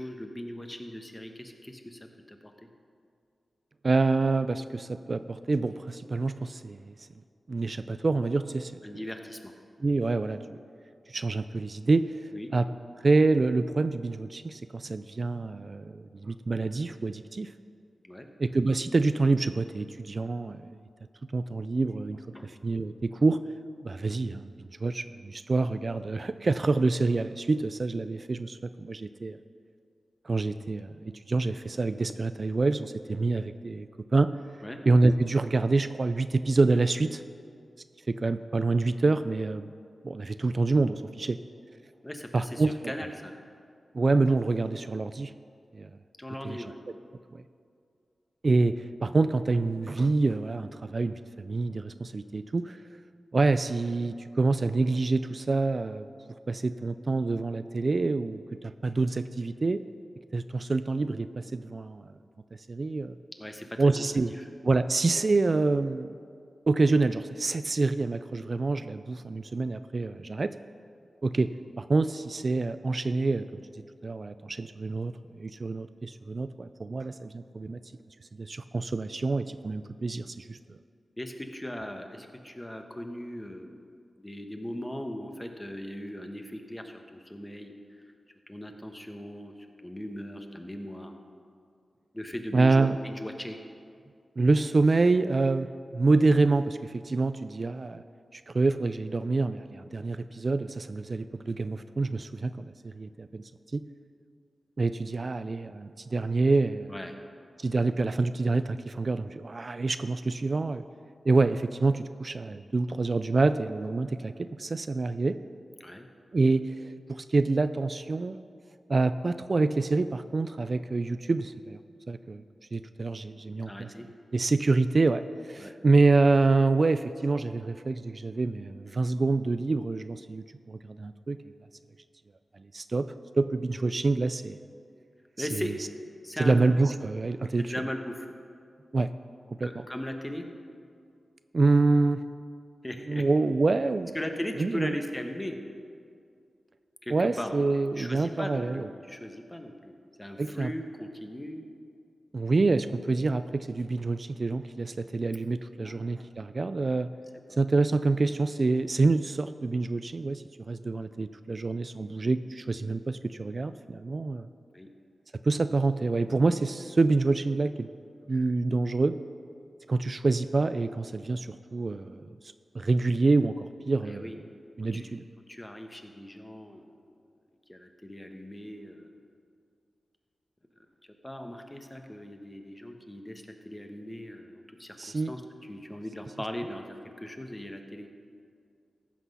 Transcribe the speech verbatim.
Le binge watching de séries, qu'est-ce qu'est-ce que ça peut t'apporter? Heu, bah, ce que ça peut apporter, bon, principalement, je pense, c'est c'est une échappatoire, on va dire, tu sais, c'est Un tu divertissement. oui, ouais, voilà, tu tu te changes un peu les idées. Oui. Après, le le problème du binge watching, c'est quand ça devient, heu, limite maladif ou addictif Ouais. et que, bah, si tu as du temps libre, je sais pas, tu es étudiant, heu, et tu as tout ton temps libre, heu, une fois que tu as fini, heu, tes cours, bah, vas-y, hein, binge watch, amuse-toi, regarde, heu, quatre heures de série à la suite. Ça, je l'avais fait, je me souviens quand moi j'étais, heu, quand j'étais, heu, étudiant, j'avais fait ça avec Desperate Housewives. On s'était mis avec des copains Ouais. et on avait dû regarder, je crois, huit épisodes à la suite, ce qui fait quand même pas loin de huit heures, mais heu, bon, on avait tout le temps du monde, on s'en fichait. Ouais, ça Par passait contre, sur heu Canal ça. ouais, mais nous, on le regardait sur l'ordi et heu, Sur je l'ai l'ordi, téléchargé ouais. à l'époque, ouais. Et par contre, quand tu as une vie, heu, voilà, un travail, une vie de famille, des responsabilités et tout, ouais, si tu commences à négliger tout ça, heu, pour passer ton temps devant la télé ou que tu as pas d'autres activités et que tu as ton seul temps libre, il est passé devant, heu, devant ta série, heu, Ouais, c'est pas bon, très si c'est constructif. voilà, si c'est, hem, occasionnel, genre, c'est cette série, elle m'accroche vraiment, je la bouffe en une semaine et après, heu, j'arrête, OK. Par contre, si c'est, heu, enchaîné, heu, comme tu disais tout à l'heure, voilà, tu enchaînes sur une autre et sur une autre et sur une autre, ouais, pour moi, là, ça devient problématique parce que c'est de la surconsommation et tu y prends même plus plaisir, c'est juste, heu Et est-ce que tu as est-ce que tu as connu, heu, des des moments où en fait, heu, il y a eu un effet clair sur ton sommeil, sur ton attention, sur ton humeur, sur ta mémoire? Le fait de binge wa Heu binge watcher? Le sommeil, heu, modérément parce qu'effectivement tu te dis: «Ah, heu, je suis crevé, faudrait que j'aille dormir, mais allez, un dernier épisode». Ça, ça me le faisait à l'époque de Game of Thrones, je me souviens quand la série était à peine sortie et tu dis: «Ah allez, un petit dernier, heu, Ouais. petit dernier», puis à la fin du petit dernier, tu as un cliffhanger donc tu dis: «Ah allez, je commence le suivant», heu et ouais, effectivement, tu te couches à deux ou trois heures du mat et le lendemain, tu es claqué donc ça, ça m'est arrivé Ouais. et pour ce qui est de l'attention, heu, pas trop avec les séries, par contre avec, heu, YouTube, c'est d'ailleurs pour ça que, comme je disais tout à l'heure, j'ai j'ai mis en place des Arrêter? des sécurités, ouais. Ouais. Mais heu, ouais, effectivement, j'avais le réflexe dès que j'avais mais heu, vingt secondes de libre, je lançais YouTube pour regarder un truc et là, c'est là que j'ai dit: «Heu, allez stop, stop le binge watching, là, c'est Mais c'est c'est c'est c'est de la un malbouffe, c heu, c'est de la intellectuelle». malbouffe. Ouais, Co complètement. comme la télé? Mmh, o ouais, Parce que la télé, tu peux oui et la non. laisser allumée quelque Ouais, part. c'est Tu il y a un choisis pas non parallèle, plus, ouais. tu choisis pas non plus. C'est un C'est vrai qu'il y a un flux continu. Oui, est-ce qu'on peut dire après que c'est du binge watching, les gens qui laissent la télé allumée toute la journée et qui la regardent? Heu, Je sais c'est pas. intéressant comme question. C'est c'est une sorte de binge watching, ouais, si tu restes devant la télé toute la journée sans bouger, que tu choisis même pas ce que tu regardes finalement, heu, Oui. ça peut s'apparenter, ouais et pour moi, c'est ce binge watching là qui est le plus dangereux. C'est quand tu choisis pas et quand ça devient surtout, heu, s régulier ou encore pire, Et heu, oui, une quand tu habitude. quand tu arrives chez des gens, heu, qu'il y a la télé allumée, heu tu as pas remarqué ça, qu'il y a des des gens qui laissent la télé allumée, heu, en toutes Si, circonstances? Tu tu as envie de si, leur si, parler, de si. leur dire quelque chose et il y a la télé.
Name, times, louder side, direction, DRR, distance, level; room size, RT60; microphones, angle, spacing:
voice 1, 0.0-2.0 2.3-2.5 8.8-9.5 12.3-12.5 18.0-18.3 22.3-22.5 34.6-34.8 42.0-43.3 46.2-46.8 63.4-63.8 64.3-64.4 81.2-83.7 84.2-87.7 88.5-89.5 89.8-91.1 92.1-93.6 106.8-107.1 115.8-116.1 123.7-124.1 125.6-125.7 135.4-135.7 136.2-136.6 137.6-138.3 139.6-140.5 142.8-143.3 144.1-145.6 147.0-147.5 148.0-151.7 155.8-156.3 157.5-157.6 164.7-164.9 174.1-174.4 174.9-175.1 175.5-176.9 177.7-179.1 181.2-185.4 185.7-188.1, left 1 dB, 15° left, 5 dB, 1.2 m, -38 dB
voice 2, 3.8-6.9 7.5-8.7 9.8-10.4 11.1-12.2 12.5-12.7 13.0-17.5 18.4-20.7 21.3-23.4 23.8-24.5 24.8-29.4 30.3-33.9 34.1-34.3 34.9-37.2 38.1-39.7 40.0-41.4 42.3-43.0 43.9-45.3 45.7-45.9 46.4-46.6 47.3-47.4 48.4-52.8 53.3-56.1 56.5-59.8 60.3-62.1 62.7-63.1 63.8-64.3 64.6-66.1 66.7-70.5 71.2-71.5 71.8-73.4 74.0-77.8 78.4-80.8 92.5-93.0 94.4-95.7 95.9-98.0 98.3-102.5 102.8-103.4 103.7-103.8 104.8-106.9 107.6-110.8 111.3-115.4 116.3-118.4 118.9-121.8 122.1-122.4 122.7-123.9 124.3-131.4 132.5-133.1 133.4-134.6 135.4-135.7 136.4-137.7 138.9-139.1 139.6-139.7 141.5-142.2 143.1-144.1 144.6-145.0 147.1-148.9 150.4-150.7 152.3-157.1 157.6-164.5 165.4-167.9 168.3-169.1 169.9-172.3 172.7-174.3 174.8-175.2 185.0-185.3, right 3 dB, 50° right, 11 dB, 0.3 m, -26 dB
14.5 x 6.1 x 5.6 m, 2.3 s
cardioid pair, 50°, 0 cm